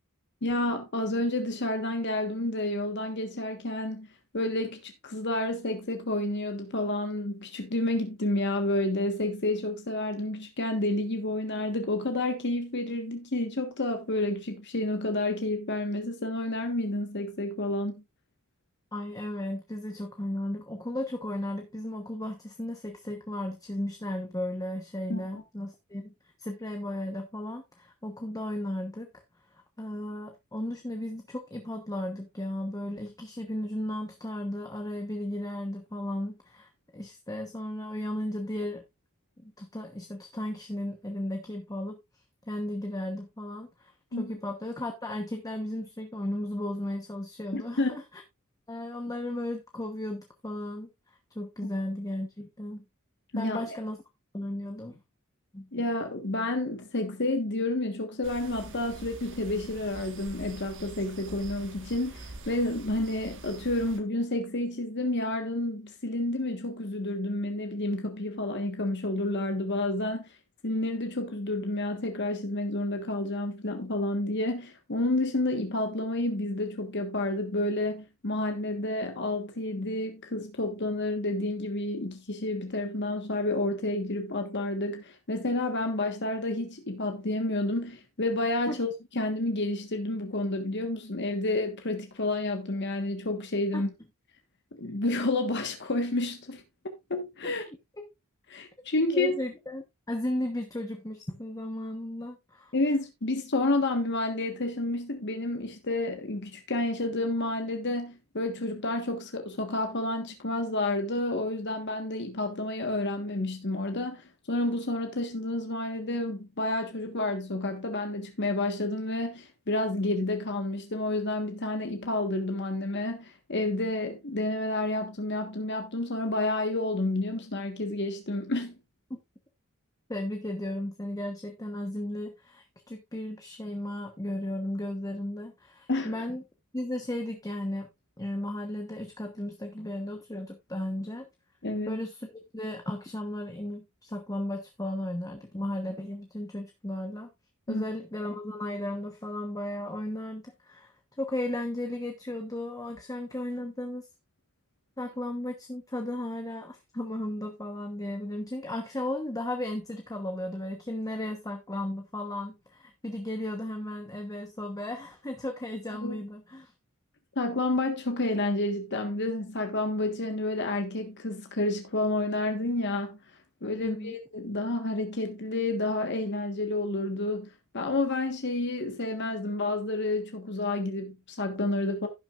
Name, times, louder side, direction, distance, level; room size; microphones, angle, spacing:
voice 1, 0.4-4.1 4.3-18.0 25.1-25.2 44.1-44.3 47.5-48.0 53.3-53.6 55.7-70.3 70.6-93.9 94.7-96.6 97.1-97.6 98.5-99.4 102.7-128.8 135.9-136.1 141.6-142.0 147.7-147.9 166.0-166.2 167.3-173.2 173.6-182.1, left 2 dB, 50° left, 1.4 m, -30 dB
voice 2, 18.9-26.1 26.4-29.1 29.8-38.8 39.4-42.0 42.5-43.9 44.2-48.2 48.7-50.9 51.3-52.9 53.4-54.0 54.3-55.0 55.5-55.7 88.7-88.8 93.7-93.8 98.0-98.1 99.1-102.7 129.1-129.2 130.1-136.4 136.7-137.9 138.2-141.2 141.9-147.3 147.7-154.1 155.0-166.7 173.7-174.2, left 1 dB, 15° left, 1.0 m, -35 dB
sound 1, 58.2-64.0, right 2 dB, 60° right, 1.5 m, -45 dB
15.5 x 6.2 x 2.5 m
head